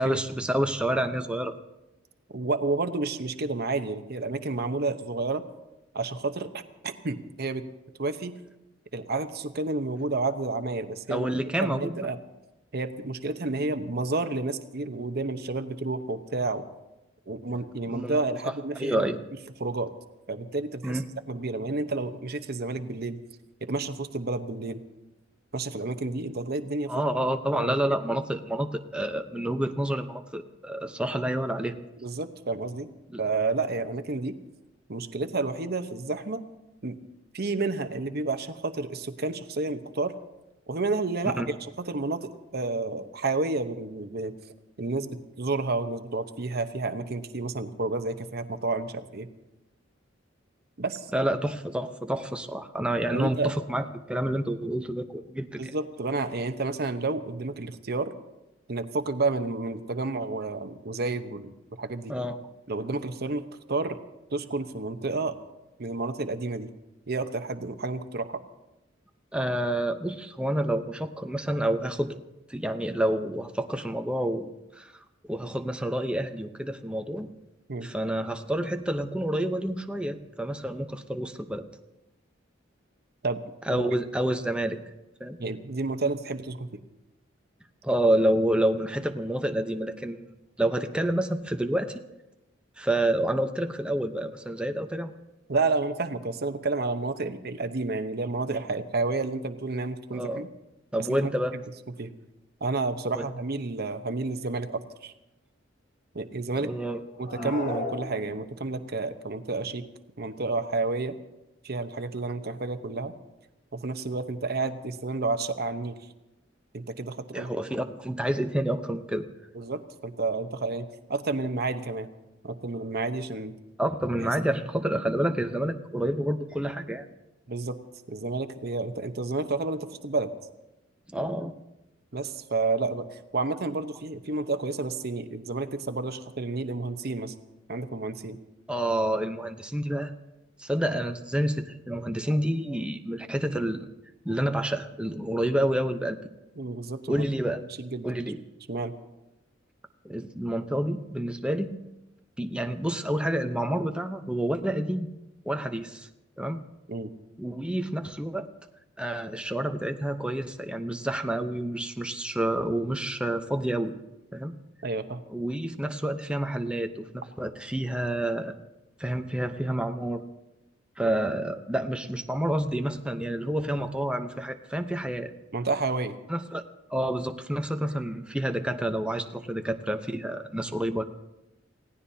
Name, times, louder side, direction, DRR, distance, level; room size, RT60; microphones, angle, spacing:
voice 1, 0.0-1.5 11.1-12.0 17.9-18.2 18.8-19.2 20.8-21.0 26.9-31.7 33.1-33.2 41.4-41.5 51.1-55.7 62.1-62.4 69.3-72.1 72.5-74.5 74.8-74.9 75.3-77.3 77.8-81.6 83.7-84.8 85.2-85.4 87.8-90.3 90.6-92.0 92.8-95.1 100.1-100.4 100.9-101.6 103.1-103.3 106.5-107.0 107.4-107.5 117.3-119.2 123.8-127.1 131.1-131.5 138.7-140.1 140.6-143.9 144.2-146.2 147.1-147.6 148.0-148.4 150.0-151.8 152.4-155.1 155.4-156.1 156.4-156.6 157.4-158.5 159.0-163.9 164.3-164.6 165.3-167.1 167.4-168.5 169.0-170.2 171.0-175.3 176.3-176.6 176.9-181.0, right 1 dB, 5° right, 6 dB, 0.8 m, -28 dB
voice 2, 2.3-5.4 5.9-7.6 8.0-8.3 8.9-11.3 11.6-12.2 12.7-16.6 17.3-19.0 19.6-19.9 20.3-21.0 21.3-23.2 23.6-24.8 25.5-27.0 27.5-27.7 32.0-32.9 33.2-34.4 34.9-36.4 36.8-37.0 37.3-40.1 40.7-44.3 44.8-45.1 45.4-49.3 50.8-51.1 53.1-53.5 55.6-58.1 58.7-62.1 62.7-63.4 63.7-64.0 64.3-65.3 65.8-66.7 67.1-68.4 77.7-77.9 83.2-83.4 83.7-83.9 85.4-86.7 95.5-100.5 101.2-101.6 102.0-102.1 102.6-105.1 106.1-106.7 107.2-109.8 110.2-111.1 111.6-113.1 113.7-116.0 116.7-117.5 119.5-122.1 122.4-123.5 124.2-124.3 127.5-127.8 128.1-130.3 132.1-133.1 133.3-137.3 137.7-138.4 146.6-147.2 147.8-148.1 148.7-148.9 156.9-157.1 164.8-165.2 175.5-176.2, right 3 dB, 55° right, 9 dB, 1.0 m, -30 dB
sound 1, 107.1-108.8, left 2 dB, 45° left, 1.5 m, -35 dB
27.5 x 17.0 x 2.8 m, 0.97 s
head